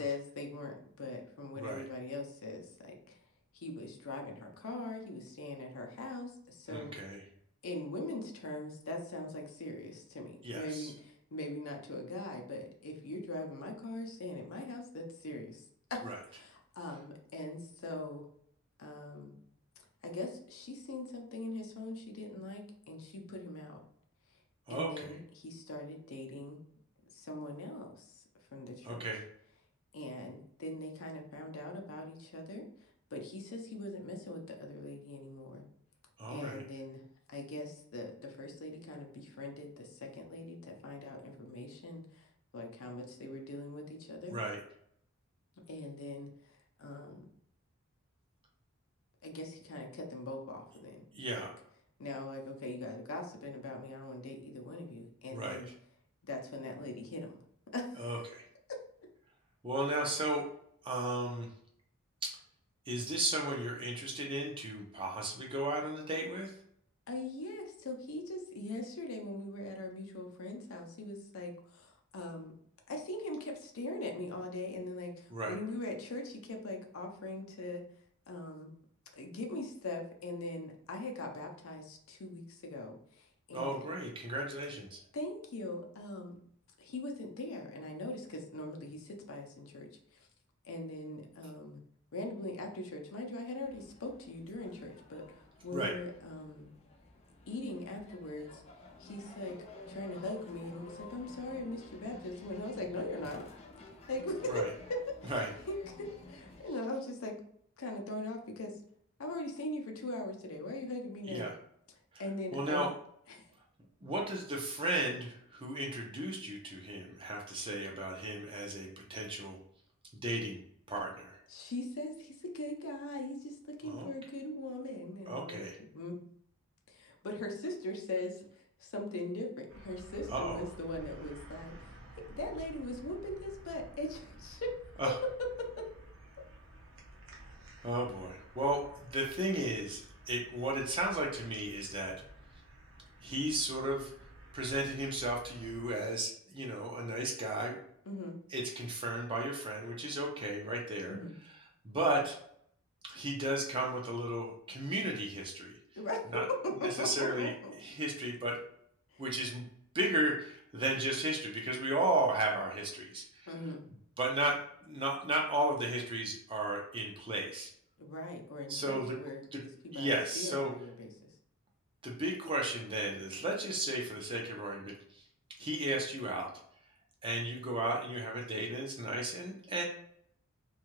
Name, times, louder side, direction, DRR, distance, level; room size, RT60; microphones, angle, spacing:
voice 1, 0.0-3.2 3.5-6.9 7.6-15.6 15.9-18.2 18.8-19.4 20.0-23.8 24.7-26.6 27.1-28.2 28.5-29.1 29.9-32.7 33.1-35.6 36.3-37.0 37.3-42.2 42.5-44.4 45.7-46.3 46.8-47.3 49.2-51.0 51.3-51.5 52.0-55.7 56.3-57.4 57.7-58.0 58.7-58.8 67.1-72.5 72.9-77.8 78.3-78.7 79.1-83.8 85.1-86.4 86.8-89.9 90.6-91.8 92.1-96.7 97.5-98.6 99.0-99.6 99.9-103.4 104.1-104.6 104.9-107.3 107.8-108.8 109.2-111.5 112.2-112.9 113.3-113.4 121.5-126.2 126.9-128.5 128.8-131.9 132.3-134.7 135.6-135.9 148.1-148.4 151.1-151.4 156.0-156.2 156.6-157.7 159.1-159.2 163.5-163.8 168.0-169.7 169.9-170.1 170.3-171.3, left 2 dB, 75° left, 2 dB, 0.6 m, -41 dB
voice 2, 6.7-7.2 10.4-10.9 16.0-16.2 24.7-25.1 28.8-29.2 36.2-36.6 44.3-44.6 51.1-51.5 55.3-55.6 58.0-58.4 59.6-60.5 60.8-61.5 62.2-62.3 62.9-66.5 75.3-75.5 83.5-85.0 95.7-95.9 104.5-104.7 105.3-105.5 111.3-111.5 112.1-112.2 112.5-112.9 114.0-119.6 120.2-120.6 120.9-121.4 123.8-124.1 125.3-125.8 130.3-130.6 135.0-135.1 137.8-142.1 143.2-144.1 144.5-147.8 148.5-151.2 151.8-152.4 153.1-155.8 156.3-156.4 156.8-158.6 159.2-159.7 159.9-163.5 164.2-167.7 168.7-169.2 169.5-169.6 169.9-170.7 172.0-175.2 175.6-176.5 177.2-179.8, right 1 dB, 25° right, 0 dB, 0.5 m, -35 dB
sound 1, 93.6-106.7, left 2 dB, 30° left, 0.4 m, -53 dB
sound 2, 129.7-145.9, right 1 dB, 60° right, 0.7 m, -53 dB
2.7 x 2.3 x 3.0 m, 0.65 s
head